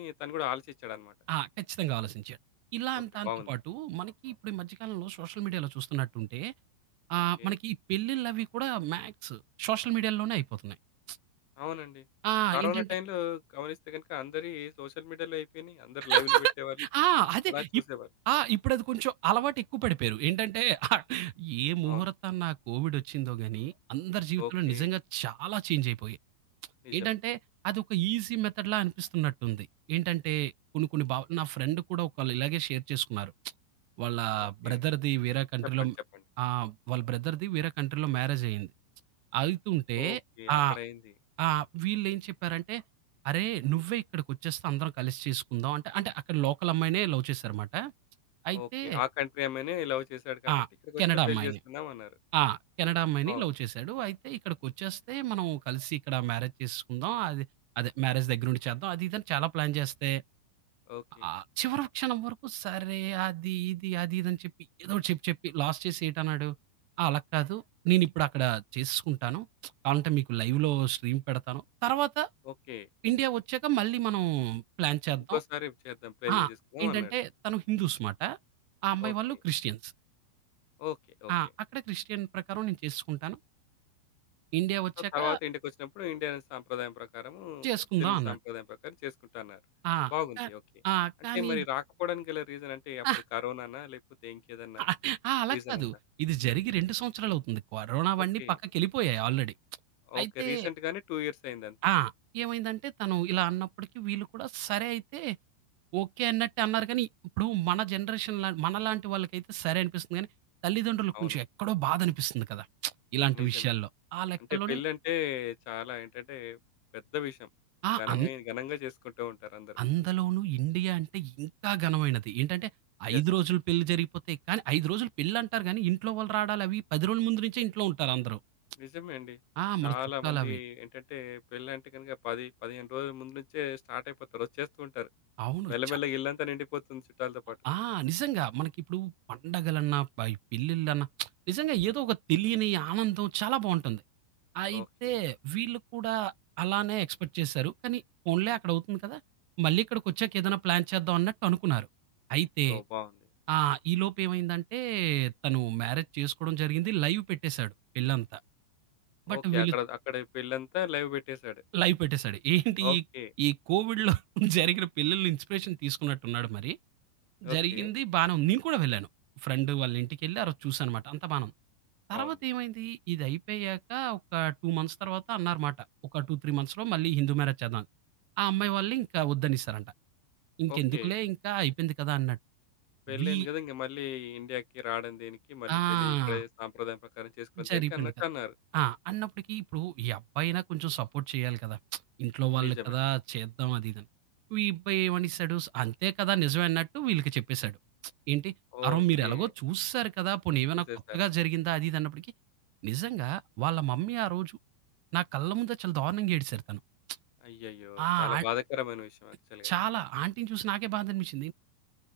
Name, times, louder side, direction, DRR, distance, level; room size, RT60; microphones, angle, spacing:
voice 1, 0.0-1.1 3.2-3.5 7.4-7.5 11.6-12.0 12.5-16.3 16.6-16.7 17.5-17.6 17.9-18.1 21.9-22.1 24.4-24.9 26.9-27.1 34.4-34.8 35.8-35.9 40.0-41.0 48.5-50.5 50.9-52.1 53.3-53.5 60.9-61.3 72.7-72.9 75.3-76.5 76.7-77.1 79.0-79.1 80.8-81.3 85.1-87.7 88.0-89.6 90.1-90.6 91.3-93.1 93.3-94.8 95.5-95.9 98.4-98.5 100.1-101.8 111.1-111.4 113.4-113.7 114.5-116.6 116.9-117.5 118.0-119.8 123.1-123.2 128.8-129.4 129.8-135.1 135.7-137.6 144.7-145.2 152.7-153.1 159.3-161.6 162.8-163.3 167.4-167.9 172.1-172.4 180.7-181.1 183.1-188.5 192.6-193.0 198.7-199.5 200.9-201.2 207.4-209.7, left 12 dB, 70° left, 4.3 m, -36 dB
voice 2, 1.3-2.4 2.7-6.5 7.1-10.8 11.1-11.2 12.2-12.9 16.1-16.5 16.8-17.8 18.3-26.2 26.9-27.4 27.6-33.3 34.0-36.0 36.4-38.7 39.3-40.2 40.5-40.8 41.4-42.8 43.3-47.9 48.5-49.0 50.5-50.7 51.0-51.6 52.3-57.5 57.8-60.2 61.2-64.5 64.8-66.6 67.0-69.5 69.8-72.3 73.0-75.4 76.3-76.5 76.8-78.4 78.8-79.9 81.3-83.4 84.5-85.4 87.6-88.4 89.8-90.5 90.8-91.7 93.0-93.2 94.8-99.5 100.2-100.7 101.8-105.4 105.9-107.1 107.4-110.3 110.6-114.8 117.8-118.3 119.8-122.7 123.0-128.4 129.6-130.0 130.2-130.6 135.4-136.0 137.7-144.0 144.6-149.2 149.6-151.9 152.3-152.8 153.5-158.4 159.3-159.7 161.7-163.0 163.4-166.8 167.4-169.1 169.4-171.5 172.1-175.8 176.1-177.9 178.4-179.8 180.6-182.4 183.1-183.5 185.7-186.4 187.6-188.1 188.7-194.0 194.5-197.8 198.3-198.5 198.8-200.9 201.1-202.3 202.8-204.5 205.1-206.8 208.0-208.5 209.6-211.5, right 17 dB, 80° right, 2.6 m, -30 dB
open air
omnidirectional pair, 5.8 m